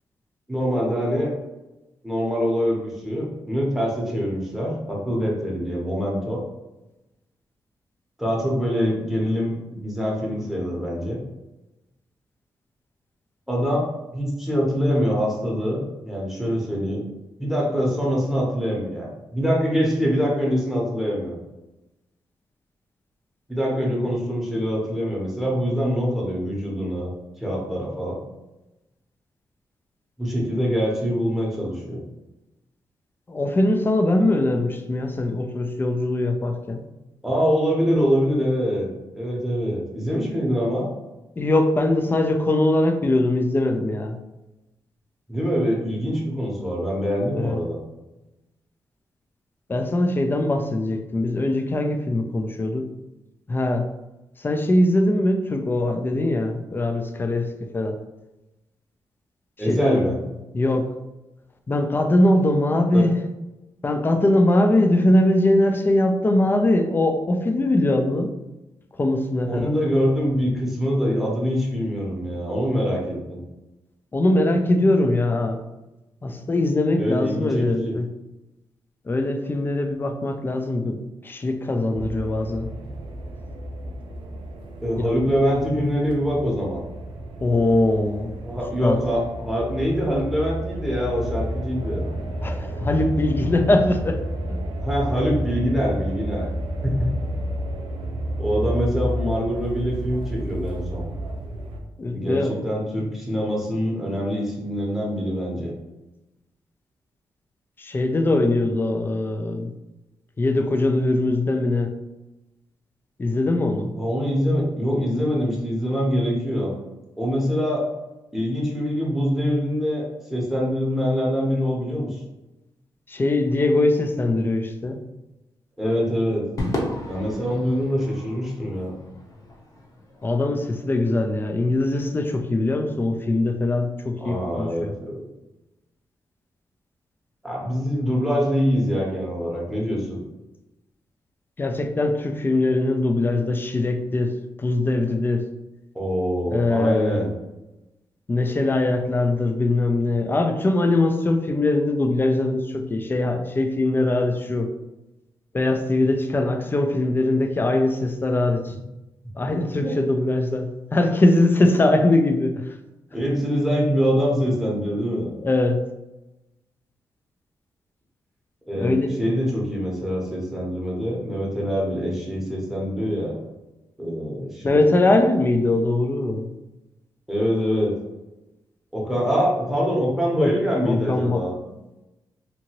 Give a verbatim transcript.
Normalde hani normal olay örgüsünü terse çevirmişler. Akıl defteri diye Momento. Daha çok böyle gerilim gizem filmi sayılır bence. Adam hiçbir şey hatırlayamıyor hastalığı. Yani şöyle söyleyeyim. Bir dakika sonrasını hatırlayamıyor yani. Bir dakika geçti diye bir dakika öncesini hatırlayamıyor. Bir dakika önce konuştuğumuz şeyleri hatırlayamıyor mesela. Bu yüzden not alıyor vücuduna, kağıtlara falan. Bu şekilde gerçeği bulmaya çalışıyor. O filmi sana ben mi önermiştim ya sen otobüs yolculuğu yaparken? Aa, olabilir olabilir, evet. Evet evet. İzlemiş miydin ama? Yok ben de sadece konu olarak biliyordum izlemedim ya. Değil mi? Öyle ilginç bir konusu var. Ben beğendim bu Evet. arada. Ben sana şeyden bahsedecektim. Biz önceki hangi filmi konuşuyorduk? Ha, sen şey izledin mi? Türk o dedin ya. Ramiz Karaeski falan. Şey, Ezel mi? yok. Ben kadın oldum abi. Ben kadınım abi. Düşünebileceğin her şeyi yaptım abi. O, o filmi biliyor musun? Konusunu Onu falan. da gördüm, bir kısmını da adını hiç bilmiyorum ya. Onu merak ettim. Onu merak ediyorum ya. Aslında izlemek Evet, lazım ilgi öyle. çekici. Öyle filmlere bir bakmak lazım. Bu kişilik kazandırıyor bazen. E, Ya, Haluk Levent'in filmlerine bir bak o zaman. o Ha, yok Usta. ha, ha- neydi? Haluk Levent değildi ya, o şarkıcıydı. Haluk Bilginer. Ha, Haluk Bilginer, Bilginer. O adam mesela Margot Robbie ile film çekiyordu en son. Ve Gerçekten Türk sinemasının önemli isimlerinden biri bence. şeyde de oynuyordu o, e, Yedi Kocalı Hürmüz'de mi ne? İzledin mi onu? Ha, onu izleme yok, izlemedim, işte izlemem gerekiyor. O mesela ilginç bir bilgi, Buz Devri'nde seslendirilmeyenlerden biri, o biliyor musun? Şey Diego'yu seslendiriyor işte. Evet evet. Ya mesela onu duyduğumda şaşırmıştım ya. O adamın sesi de güzel ya. İngilizcesi de çok iyi biliyor musun? O filmde falan çok iyi Aa, evet, konuşuyor. evet. Ya biz dublajda iyiyiz ya genel olarak. Ne diyorsun? Gerçekten Türk filmlerinin dublajda Şirek'tir, Buz Devri'dir, Oo, aynen. e, Neşeli Ayaklar'dır bilmem ne. Abi tüm animasyon filmlerinde dublajlarımız çok iyi. Şey, şey filmleri hariç şu Beyaz T V'de çıkan aksiyon filmlerindeki aynı sesler hariç. Aynı Türkçe dublajlar. Herkesin sesi aynı gibi. Hepsini sanki bir adam seslendiriyor değil mi? Evet. Ee, Öyle. Şey de çok iyi mesela seslendirmede. Mehmet Ali Erbil eşeği seslendiriyor ya. Ee, Mehmet Ali Şirek'te. Erbil miydi o doğru? Evet evet. Okan, aa, pardon, Okan Bayülgen miydi Okan ba acaba?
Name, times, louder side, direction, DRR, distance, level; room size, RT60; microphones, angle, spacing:
voice 1, 0.5-1.3 2.0-6.4 8.2-11.2 13.5-13.9 14.1-17.0 17.4-21.4 23.5-27.1 27.4-28.2 30.2-32.0 37.2-40.9 45.3-47.8 59.6-60.1 62.9-63.1 69.5-73.4 76.9-77.9 84.8-86.8 88.4-92.1 94.8-96.5 96.8-97.1 98.4-101.0 102.1-105.7 114.0-116.8 117.2-117.9 118.3-122.2 125.8-126.5 127.1-129.0 134.2-135.3 137.4-140.2 145.9-147.3 159.8-159.9 163.1-165.3 168.7-173.4 174.0-174.8 177.3-178.0 178.9-181.5, equal, 5° right, -3 dB, 0.9 m, -24 dB
voice 2, 33.3-36.8 41.4-44.2 47.3-47.6 49.7-52.9 53.5-53.9 54.4-58.0 59.6-60.1 60.5-60.9 61.7-63.2 63.8-68.3 69.0-69.7 74.1-75.6 76.2-78.1 79.1-81.0 81.2-82.7 87.4-88.3 88.8-89.0 92.4-94.2 102.0-102.6 107.8-109.7 110.4-111.9 113.2-113.9 123.1-125.0 130.2-134.9 141.6-145.5 146.5-147.3 148.3-154.7 155.5-158.7 159.4-162.6 165.4-165.8 168.7-169.1 174.6-176.5 180.4-180.5 180.9-181.4, left 2 dB, 25° left, 6 dB, 0.4 m, -21 dB
sound 1, 81.9-101.8, equal, 75° right, 0.5 m, -31 dB
Crowd / Fireworks, 126.6-131.1, left 1 dB, 40° left, 0.8 m, -33 dB
2.8 x 2.6 x 2.9 m, 0.99 s
cardioid pair, 100°, 9 cm